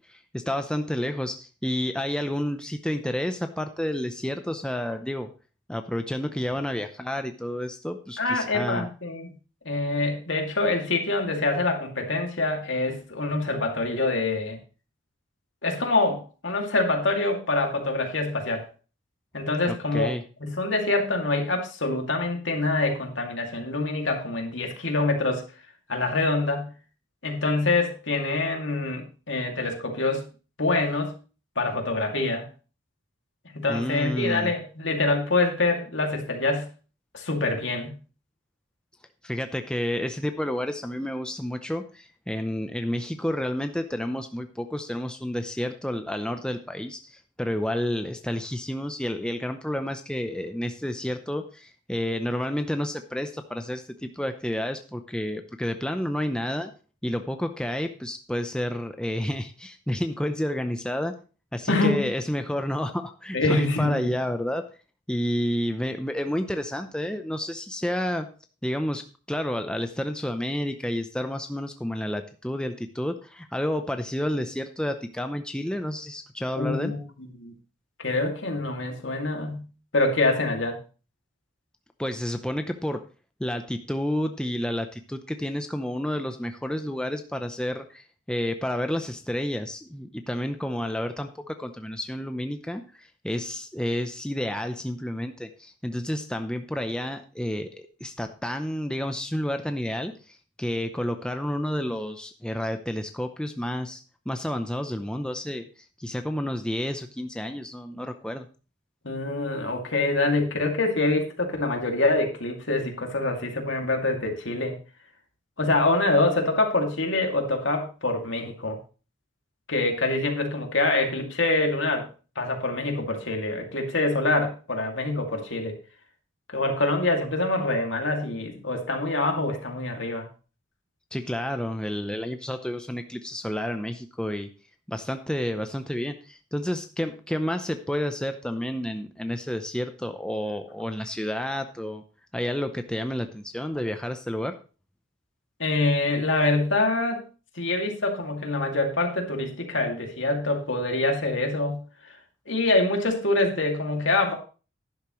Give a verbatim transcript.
Está bastante lejos. ¿Y hay algún sitio de interés aparte del desierto? O sea, digo, aprovechando que ya van a viajar y todo esto, pues Ah, Emma, quizá... sí. Eh, de hecho, el sitio donde se hace la competencia es un observatorio de... Es como un observatorio para fotografía espacial. Entonces, Ok. como es un desierto, no hay absolutamente nada de contaminación lumínica como en diez kilómetros a la redonda. Entonces, tienen eh, telescopios buenos para fotografía. Entonces, y Mm. dale, literal puedes ver las estrellas súper bien. Fíjate que ese tipo de lugares a mí me gusta mucho. En, en México realmente tenemos muy pocos, tenemos un desierto al, al norte del país, pero igual está lejísimos y el, y el gran problema es que en este desierto eh, normalmente no se presta para hacer este tipo de actividades porque, porque de plano no hay nada y lo poco que hay pues puede ser eh, delincuencia organizada, así que es mejor no, no ir para Sí. allá, ¿verdad? Y me- me- muy interesante, ¿eh? No sé si sea digamos, claro, al, al estar en Sudamérica y estar más o menos como en la latitud y altitud, algo parecido al desierto de Atacama en Chile, no sé si has escuchado hablar de él. Uy, creo que no me suena. ¿Pero qué hacen allá? Pues se supone que por la altitud y la latitud que tienes como uno de los mejores lugares para hacer, eh, para ver las estrellas y, y también como al haber tan poca contaminación lumínica, es, es ideal simplemente. Entonces también por allá eh, está tan, digamos, es un lugar tan ideal que colocaron uno de los eh, radiotelescopios más, más avanzados del mundo hace quizá como unos diez o quince años, no, no recuerdo. Mm, ok, dale, creo que sí he visto que la mayoría de eclipses y cosas así se pueden ver desde Chile. O sea, una de dos, se toca por Chile o toca por México. Que casi siempre es como que, ah, eclipse lunar pasa por México, por Chile. Eclipse solar por México, por Chile. Que por Colombia siempre somos re malas y o está muy abajo o está muy arriba. Sí, claro. El, el año pasado tuvimos un eclipse solar en México y bastante, bastante bien. Entonces, ¿qué, qué más se puede hacer también en, en ese desierto o, o en la ciudad? ¿O hay algo que te llame la atención de viajar a este lugar? Eh, la verdad, sí he visto como que en la mayor parte turística del desierto podría ser eso. Y hay muchos tours de como que, ah,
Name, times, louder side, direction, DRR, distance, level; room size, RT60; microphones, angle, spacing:
voice 1, 0.1-5.3 5.7-8.9 19.7-20.2 33.7-34.5 39.2-56.7 57.0-61.1 61.5-64.6 65.1-68.3 68.6-69.0 69.3-76.9 82.0-83.0 83.4-104.0 104.3-105.6 106.0-108.5 131.1-134.5 134.9-142.0 142.3-144.5, left 1 dB, 5° left, 6 dB, 0.6 m, -30 dB
voice 2, 8.2-9.3 9.6-14.6 15.6-18.7 19.3-20.1 20.4-25.4 25.9-26.7 27.2-30.3 30.6-31.1 31.6-32.5 33.5-36.7 37.1-38.0 61.7-62.1 63.3-64.1 76.6-77.5 78.0-79.7 79.9-80.8 109.0-114.8 115.6-118.8 119.7-122.1 122.4-125.8 126.5-130.3 145.6-147.2 147.6-151.8 152.5-154.3, left 2 dB, 75° left, 3 dB, 2.4 m, -25 dB
11.5 x 10.5 x 3.1 m, 0.35 s
head